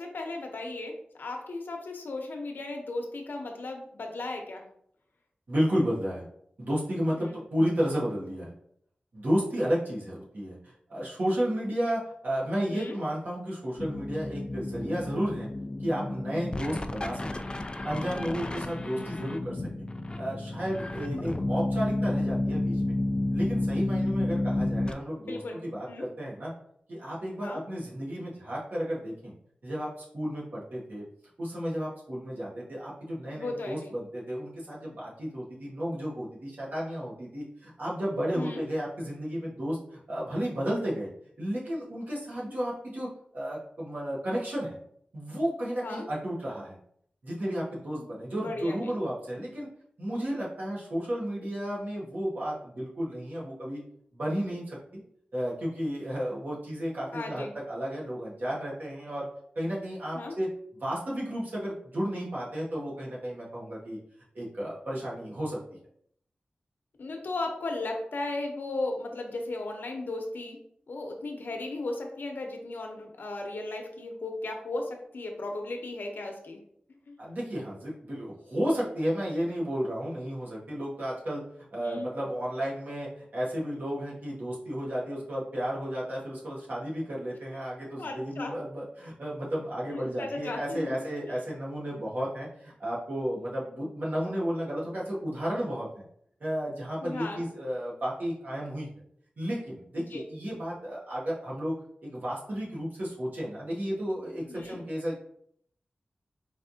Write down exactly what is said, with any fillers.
सबसे पहले बताइए, आपके हिसाब से सोशल मीडिया ने दोस्ती का मतलब बदला है क्या? बिल्कुल बदला है। दोस्ती का मतलब तो हुँ। पूरी तरह से बदल दिया है। दोस्ती अलग चीज़ है होती है। अ, सोशल मीडिया अ, मैं ये तो हुँ। मानता हूँ कि सोशल मीडिया एक ज़रिया ज़रूर है कि आप नए दोस्त बना सकें, अनजान लोगों के साथ दोस्ती ज़रूर कर सकें। अ, शायद ए एक औपचारिकता रह जाती है बीच में, लेकिन सही मायने में अगर कहा जाए, अगर हम लोग बिल्कुल। दोस्तों की बात हुँ। करते हैं ना, कि आप एक बार हाँ। अपनी ज़िंदगी में झाँक कर अगर देखें, जब आप स्कूल में पढ़ते थे, उस समय जब आप स्कूल में जाते थे, आपके जो वो नए-नए तो है दोस्त जी। बनते थे, उनके साथ जब बातचीत होती थी, नोक-झोंक होती थी, शैतानियाँ होती थी। आप जब बड़े होते हुँ। गए, आपकी ज़िंदगी में दोस्त अ, भले ही बदलते गए, लेकिन उनके साथ जो आपकी जो अ, म कनेक्शन है, वो कहीं न कहीं हाँ। अटूट रहा है। जितने भी आपके दोस्त बने, जो जो बढ़िया जी। रूबरू आपसे है, लेकिन मुझे लगता है सोशल मीडिया में वो बात बिल्कुल नहीं है, वो कभी बन ही नहीं सकती। अ, क्योंकि अ, वो चीज़ें काफ़ी हाँ हद जी। तक अलग है, लोग अनजान रहते हैं और कहीं न कहीं हाँ। आपसे वास्तविक रूप से अगर जुड़ नहीं पाते हैं, तो वो कहीं न कहीं मैं कहूँगा कि एक अ, परेशानी हो सकती है। न तो आपको लगता है वो मतलब जैसे ऑनलाइन दोस्ती वो उतनी गहरी भी हो सकती है अगर जितनी ऑन अ, रियल लाइफ की हो क्या हो सकती है? प्रोबेबिलिटी है क्या उसकी? अ, देखिए हाँ, ज़ि बिल हो सकती है, मैं ये नहीं बोल रहा हूँ, नहीं हो सकती। लोग तो आजकल अ, हुँ। मतलब ऑनलाइन में ऐसे भी लोग हैं कि दोस्ती हो जाती है, उसके बाद प्यार हो जाता है, फिर उसके बाद शादी भी कर लेते हैं, आगे तो ज़िंदगी भी अच्छा। ब ब अ, मतलब आगे बढ़ अच्छा, जाती है। अच्छा। ऐसे ऐसे ऐसे नमूने बहुत हैं, आपको मतलब बु मैं नमूने बोलना गलत होगा, ऐसे उदाहरण बहुत हैं अ, जहाँ पर ये हाँ। चीज़ अ, वाक़ई कायम हुई है। लेकिन जी। देखिए, ये बात अ, अगर हम लोग एक वास्तविक रूप से सोचें ना, देखिए ये तो हुँ। एक्सेप्शन केस है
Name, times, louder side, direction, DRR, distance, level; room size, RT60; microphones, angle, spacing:
voice 1, 0.0-4.6 7.2-7.4 12.7-13.0 25.2-25.6 25.9-26.1 27.4-27.6 33.3-34.0 38.3-38.6 42.3-42.5 45.8-46.1 48.0-49.0 57.1-57.5 60.1-60.3 67.0-70.6 70.9-76.6 77.1-77.2 81.8-82.1 88.0-88.5 89.9-91.0 91.3-91.4 97.0-97.4 100.0-100.2 104.5-104.8, left 2 dB, 80° left, 2 dB, 0.7 m, -36 dB
voice 2, 5.5-6.3 6.6-8.5 9.1-10.6 10.9-15.5 15.8-17.5 17.8-19.6 20.2-23.0 23.3-26.5 26.9-29.3 29.6-31.0 31.4-41.1 41.4-43.1 43.3-44.8 45.1-46.8 47.2-49.7 50.0-53.8 54.1-55.0 55.3-59.3 59.5-60.5 60.8-64.0 64.3-65.6 77.2-81.4 81.7-96.0 96.4-98.9 99.4-101.7 102.0-105.2, equal, 65° right, -6 dB, 1.5 m, -32 dB
sound 1, 13.8-24.9, left 2 dB, 30° left, 0.3 m, -31 dB
4.2 x 3.3 x 2.7 m, 0.68 s
wide cardioid pair, 75°, 3 cm